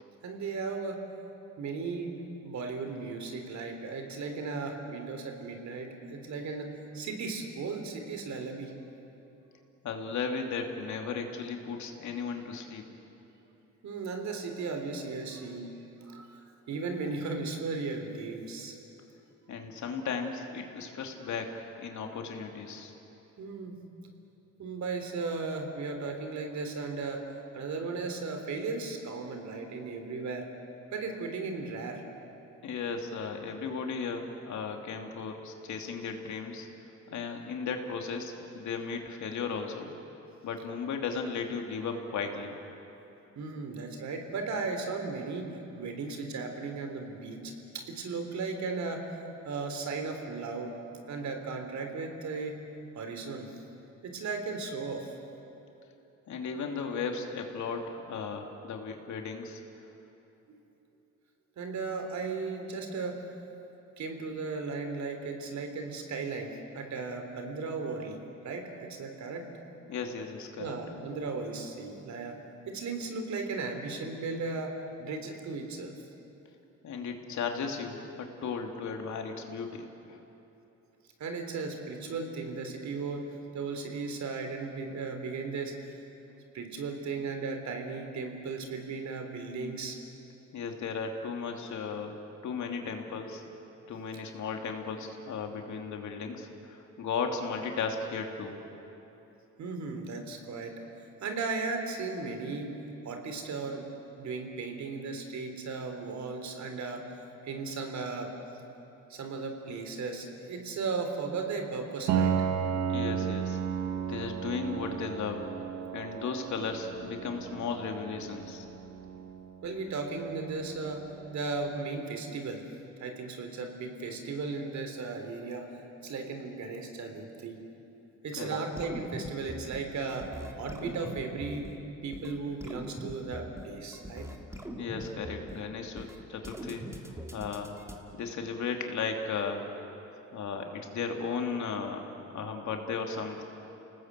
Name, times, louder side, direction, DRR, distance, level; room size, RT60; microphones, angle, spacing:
voice 1, 0.2-1.0 1.6-2.2 2.4-8.7 13.8-15.7 16.1-18.8 23.4-23.8 24.6-27.2 27.5-30.5 30.9-32.0 43.4-49.2 49.5-50.7 51.1-52.6 52.9-53.5 54.0-55.2 61.6-63.3 64.0-69.5 70.6-72.4 72.7-75.9 81.2-83.3 83.5-85.9 86.5-90.0 99.6-102.7 103.0-103.9 104.2-107.0 107.4-108.3 109.1-112.4 119.6-121.0 121.3-122.6 123.0-127.6 128.2-130.3 130.6-131.7 132.0-134.3, right 4 dB, 65° right, 5 dB, 3.6 m, -36 dB
voice 2, 9.8-12.8 19.5-22.9 32.6-36.7 37.1-39.9 40.4-42.5 56.3-59.6 69.9-70.7 76.8-80.2 90.5-92.1 92.4-93.4 93.9-98.5 112.9-113.6 114.1-115.5 115.9-118.6 128.4-128.5 134.8-137.8 138.1-139.6 140.1-142.0 142.3-143.4, left 5 dB, 70° left, 3 dB, 2.9 m, -35 dB
Piano, 112.1-121.7, right 7 dB, 90° right, 1.6 m, -34 dB
sound 1, 128.4-128.5 128.8-129.8 130.1-131.7 132.1-132.3 132.6-133.6 133.9-135.6 136.0-136.2 136.4-138.0, equal, 10° right, 2.7 m, -41 dB
29.0 x 19.0 x 8.2 m, 3.0 s
cardioid pair, 90°, 30 cm